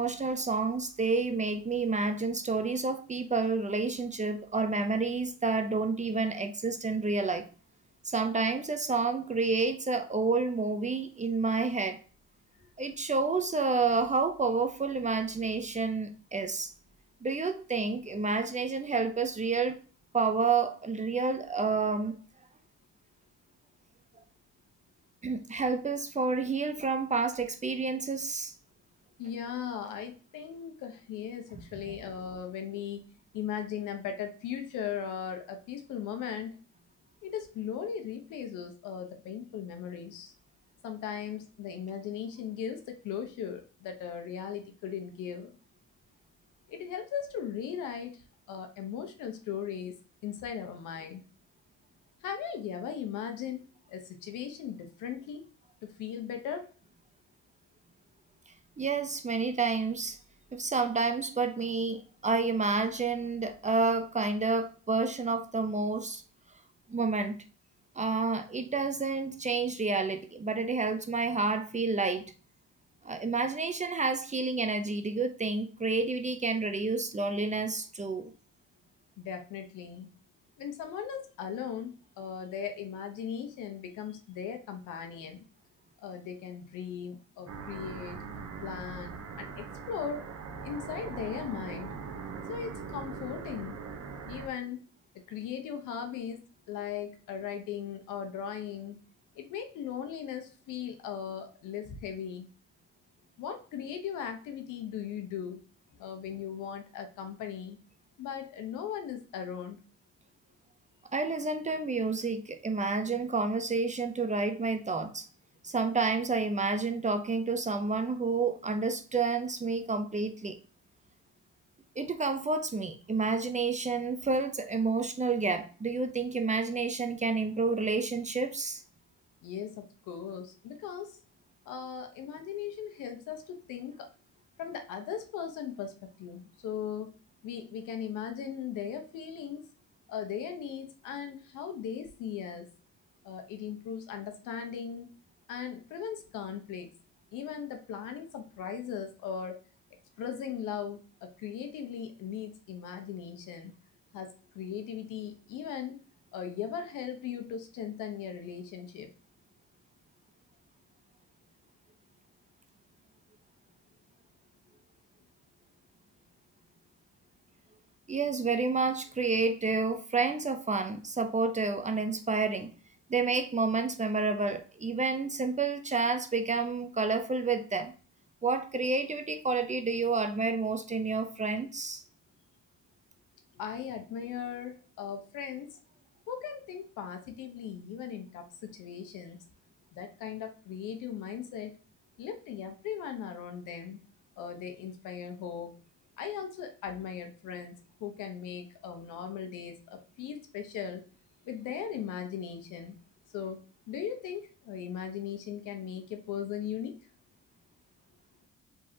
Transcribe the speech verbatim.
Emotional songs, they make me imagine stories of people, relationship, or memories that don't even exist in real life. Sometimes a song creates a whole movie in my head. It shows uh, how powerful imagination is. Do you think imagination helps us real power, real um, help us for heal from past experiences? Yeah, I think yes, actually, uh, when we imagine a better future or a peaceful moment, it slowly replaces uh, the painful memories. Sometimes the imagination gives the closure that uh, reality couldn't give. It helps us to rewrite uh, emotional stories inside our mind. Have you ever imagined a situation differently to feel better? Yes, many times. If sometimes, but me, I imagined a kind of version of the most moment. Uh, it doesn't change reality, but it helps my heart feel light. Uh, imagination has healing energy. Do you think creativity can reduce loneliness too? Definitely. When someone is alone, uh, their imagination becomes their companion. Uh, they can dream, or create, plan, and explore inside their mind. So it's comforting. Even the creative hobbies like uh, writing or drawing, it makes loneliness feel uh, less heavy. What creative activity do you do uh, when you want a company but no one is around? I listen to music, imagine conversation to write my thoughts. Sometimes I imagine talking to someone who understands me completely. It comforts me. Imagination fills emotional gap. Do you think imagination can improve relationships? Yes, of course. Because uh, imagination helps us to think from the other person perspective. So we, we can imagine their feelings, uh, their needs, and how they see us. Uh, it improves understanding and prevents conflicts. Even the planning surprises or expressing love uh, creatively needs imagination. Has creativity even uh, ever helped you to strengthen your relationship? Yes, very much creative. Friends are fun, supportive, and inspiring. They make moments memorable. Even simple chats become colorful with them. What creativity quality do you admire most in your friends? I admire uh, friends who can think positively even in tough situations. That kind of creative mindset lift everyone around them. Uh, they inspire hope. I also admire friends who can make uh, normal days uh, feel special with their imagination. So, do you think uh, imagination can make a person unique?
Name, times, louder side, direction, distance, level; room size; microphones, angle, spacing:
voice 1, 0.0-7.5 8.0-12.0 12.8-16.7 17.2-19.8 20.1-22.2 25.2-28.5 58.8-60.2 60.5-66.2 66.9-67.4 68.0-72.3 73.0-78.3 111.1-115.3 115.6-120.6 122.0-128.8 168.1-172.7 173.1-177.9 178.4-182.0, right 4 dB, 25° right, 0.6 m, -29 dB
voice 2, 29.2-33.0 33.3-36.6 37.2-40.3 40.8-45.5 46.7-49.9 50.2-51.2 52.2-55.4 55.8-56.7 79.2-80.1 80.6-85.4 86.0-88.2 88.6-89.1 89.4-90.3 90.6-91.9 92.5-93.8 94.2-94.8 95.3-96.4 96.7-99.0 99.3-102.5 103.4-105.6 106.0-107.8 108.2-109.8 129.4-131.2 131.7-134.1 134.6-137.1 137.4-139.6 140.1-142.7 143.2-145.1 145.5-146.9 147.3-149.5 150.2-153.7 154.1-156.0 156.3-159.1 183.5-185.8 186.3-189.4 189.9-191.8 192.2-194.0 194.4-195.8 196.2-201.0 201.4-203.0 203.3-207.0, left 8 dB, 90° left, 1.1 m, -38 dB
sound 1, 87.5-94.5, right 5 dB, 60° right, 0.9 m, -41 dB
4.8 x 3.9 x 2.8 m
cardioid pair, 90°, 30 cm